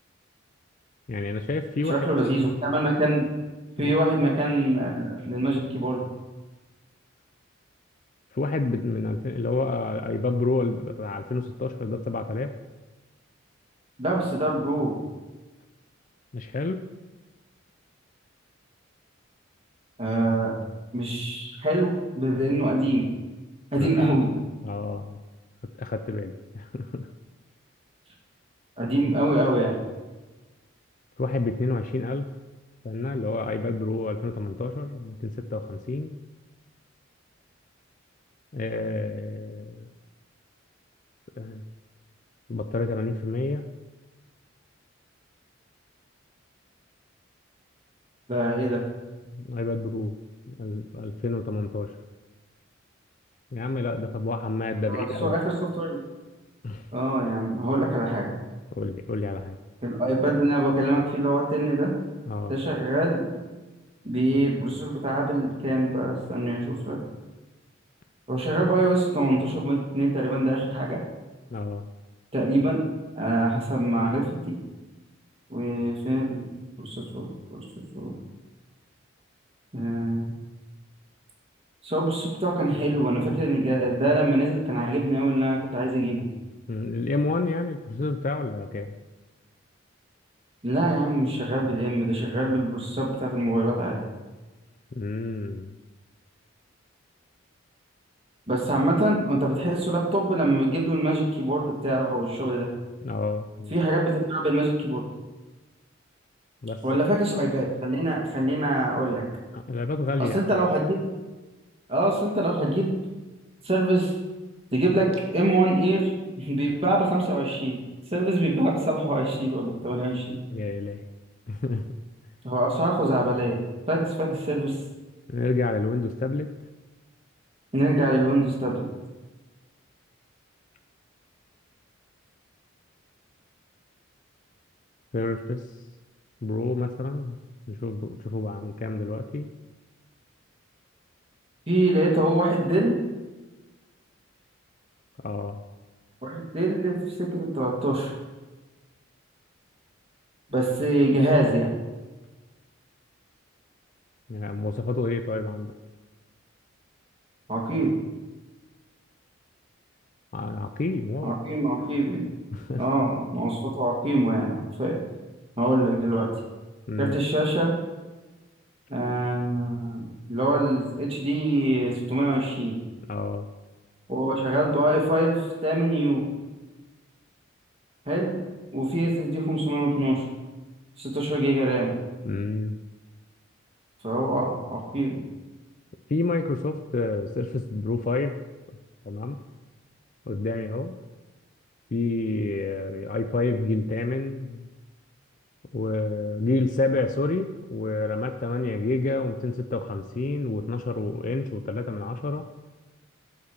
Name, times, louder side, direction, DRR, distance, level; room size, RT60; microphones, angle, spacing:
voice 1, 1.1-2.1 3.8-4.0 8.3-12.5 16.3-16.8 23.8-24.2 24.6-25.2 25.8-27.1 31.2-32.3 32.8-36.2 38.5-39.9 41.4-41.6 42.5-43.7 49.3-50.1 50.5-51.9 53.5-55.3 56.6-56.9 58.7-59.6 62.3-62.5 71.5-71.9 86.7-88.9 94.9-95.7 103.0-103.9 106.6-106.8 109.5-110.5 120.5-121.0 121.5-121.9 125.3-126.5 135.1-135.6 136.4-137.4 137.7-139.5 145.2-145.6 154.3-155.7 160.3-161.3 162.5-162.9 166.9-167.1 173.1-173.5 182.2-182.8 186.1-188.3 189.1-189.4 190.3-190.9 191.9-194.7 195.7-202.4, left 3 dB, 40° left, 8 dB, 0.4 m, -29 dB
voice 2, 1.9-3.3 3.8-6.0 14.0-14.9 20.0-20.6 20.9-23.0 23.7-24.3 28.8-29.8 48.3-48.8 54.9-56.0 56.9-58.3 59.8-61.9 62.5-63.3 64.0-67.0 68.3-71.0 72.3-72.8 73.2-74.5 75.5-76.4 76.8-77.6 77.9-78.2 79.7-80.3 81.8-86.2 90.6-94.0 98.5-102.7 103.7-105.0 106.8-109.2 110.2-111.0 111.9-112.9 113.6-114.1 114.7-116.1 116.4-117.8 118.1-120.3 122.4-123.6 123.9-124.7 127.7-128.8 141.7-143.0 146.2-148.1 150.5-151.7 157.5-157.9 161.2-162.2 162.8-165.0 165.6-166.3 167.0-167.7 168.9-172.8 174.1-176.2 178.1-178.3 178.7-180.2 181.0-181.9 184.0-185.2, right 1 dB, 30° right, -2 dB, 2.2 m, -24 dB
12.5 x 5.3 x 6.9 m, 1.2 s
head